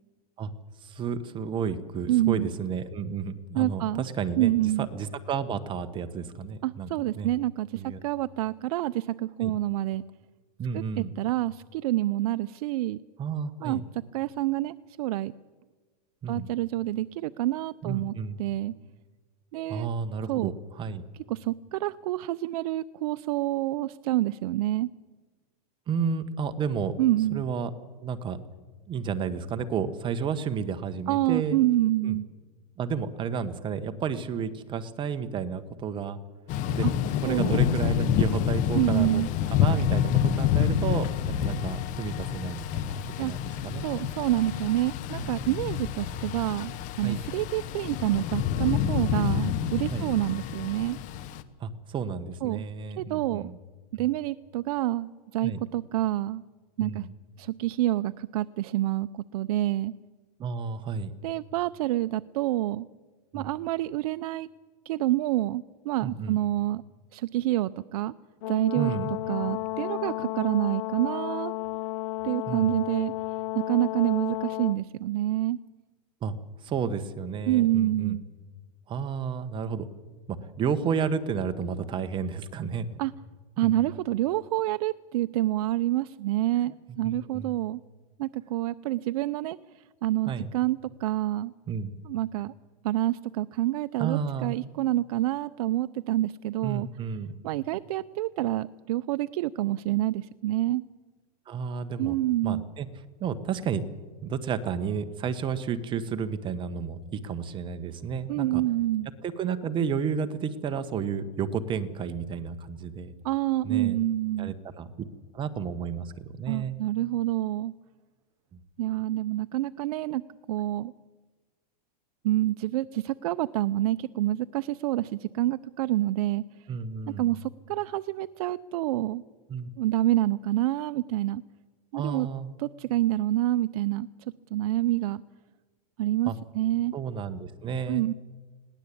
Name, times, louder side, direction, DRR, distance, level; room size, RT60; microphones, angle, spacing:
voice 1, 0.8-4.5 4.8-6.9 7.2-7.3 7.7-8.0 9.4-9.5 10.6-11.1 13.2-13.8 16.2-16.5 17.8-18.4 19.7-21.0 25.9-27.0 27.3-27.7 28.0-28.4 28.9-31.6 32.0-32.2 32.8-36.2 36.7-36.9 37.2-39.3 39.5-43.9 45.2-45.6 47.0-47.2 49.9-50.1 51.6-53.6 54.0-54.1 55.4-55.6 56.8-57.1 60.4-61.1 63.3-63.5 66.0-66.4 68.7-69.1 72.5-72.7 76.2-76.3 76.6-78.2 78.9-79.8 80.3-83.0 83.6-83.9 87.0-87.5 90.3-90.5 91.7-91.9 94.0-94.6 96.6-97.3 101.5-102.2 102.4-102.9 103.2-103.8 104.2-108.6 109.2-113.1 113.6-114.0 114.4-114.9 115.3-116.8 118.5-118.6 126.7-127.3 129.5-129.7 131.9-132.5 136.2-136.4 136.9-138.0, right 6 dB, 25° right, 9 dB, 1.3 m, -32 dB
voice 2, 2.1-2.5 3.5-4.0 4.4-4.9 6.6-10.0 10.7-13.0 13.6-13.8 14.1-15.3 16.3-18.1 18.4-18.7 19.5-19.9 20.3-20.5 21.3-24.9 27.0-27.4 31.1-32.3 36.8-36.9 37.2-37.6 38.7-39.3 43.2-43.3 43.8-46.7 47.0-51.0 52.4-52.6 53.0-53.5 53.9-56.4 56.8-57.1 57.4-59.9 61.2-62.9 63.3-64.5 64.9-66.8 67.1-68.1 68.5-68.9 69.3-71.5 72.2-73.1 73.5-75.6 77.5-78.2 83.0-83.1 83.6-87.8 88.2-91.5 92.0-92.5 92.8-96.9 97.4-100.8 102.0-102.6 108.3-109.1 113.2-114.6 116.5-117.7 118.8-120.2 120.5-120.9 122.2-126.4 127.1-129.2 129.8-131.4 131.9-132.3 132.6-134.1 134.5-135.2 136.0-136.9 137.9-138.1, right 15 dB, 65° right, 13 dB, 0.5 m, -27 dB
Thunder / Rain, 36.5-51.4, left 9 dB, 40° left, 1.2 m, -28 dB
Brass instrument, 68.4-74.8, left 18 dB, 60° left, 0.6 m, -33 dB
20.5 x 17.0 x 8.6 m, 1.4 s
supercardioid pair, 145°, 21 cm